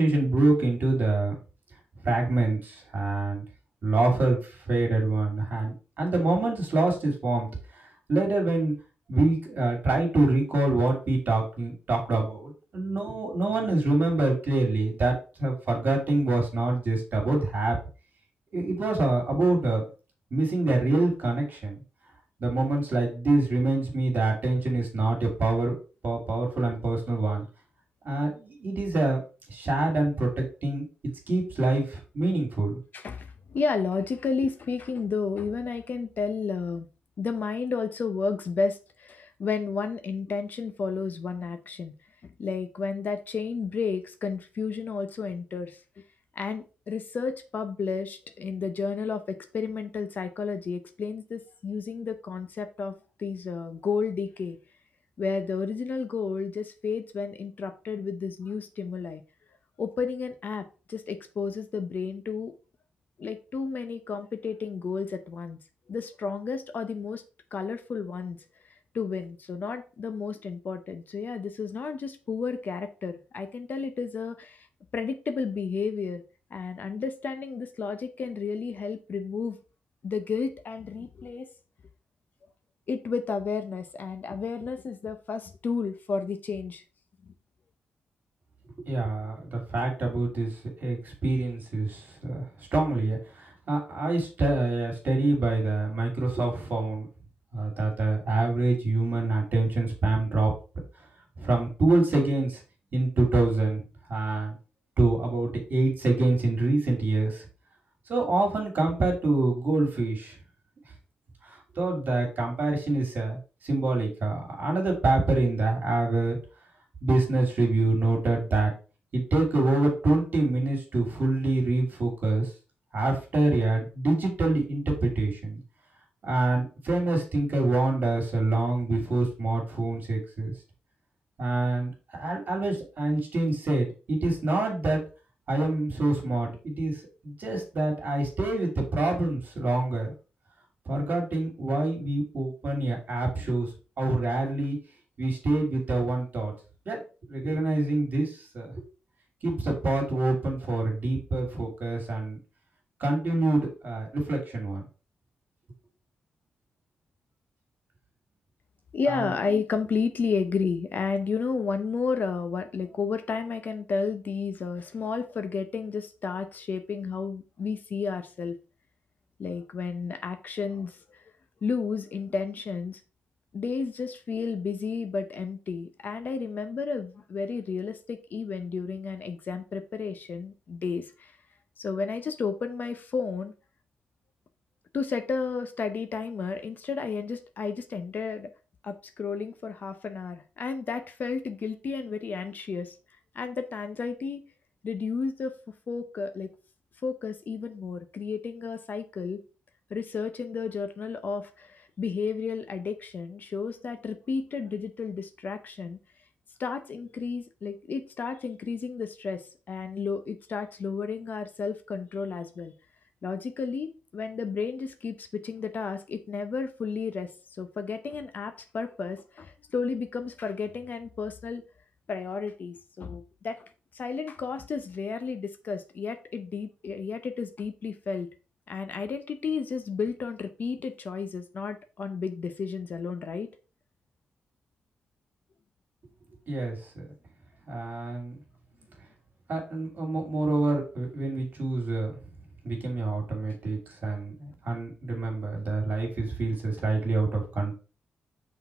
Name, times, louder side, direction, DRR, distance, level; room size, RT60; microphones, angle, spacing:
voice 1, 0.0-1.3 2.0-3.4 3.8-7.5 7.8-8.7 9.1-17.8 18.5-19.8 20.3-21.8 22.4-25.7 26.0-27.4 28.0-29.2 29.5-30.9 31.3-32.8 88.9-92.4 92.7-97.1 97.5-100.5 101.4-102.6 102.9-103.8 104.1-104.5 105.0-107.4 108.1-110.4 111.4-116.4 117.0-118.7 119.1-122.5 122.9-125.6 126.2-130.5 131.4-135.0 135.5-140.1 140.9-143.7 144.0-144.8 145.2-146.5 146.9-147.0 147.3-148.7 149.4-152.4 153.0-154.8 159.1-159.3 236.5-237.0 237.7-238.4 239.5-242.1 242.6-247.7, right 2 dB, 55° right, 0 dB, 2.2 m, -26 dB
voice 2, 32.9-36.9 37.2-41.9 42.2-45.8 46.3-52.9 53.2-54.6 55.2-59.2 59.8-62.5 63.2-65.6 65.9-67.2 67.5-68.4 68.9-74.7 74.9-76.2 76.5-79.6 80.0-81.5 82.9-86.8 87.2-87.3 158.9-168.6 169.4-171.2 171.6-173.0 173.5-181.3 181.8-183.5 184.9-188.5 188.8-193.0 193.3-194.4 194.8-195.5 195.9-196.5 197.0-199.4 199.9-206.0 206.6-212.7 213.2-221.6 222.1-223.6 223.9-228.3 228.7-233.5, left 5 dB, 55° left, 9 dB, 0.7 m, -32 dB
5.9 x 3.8 x 4.3 m, 0.34 s
cardioid pair, 105°, 4 cm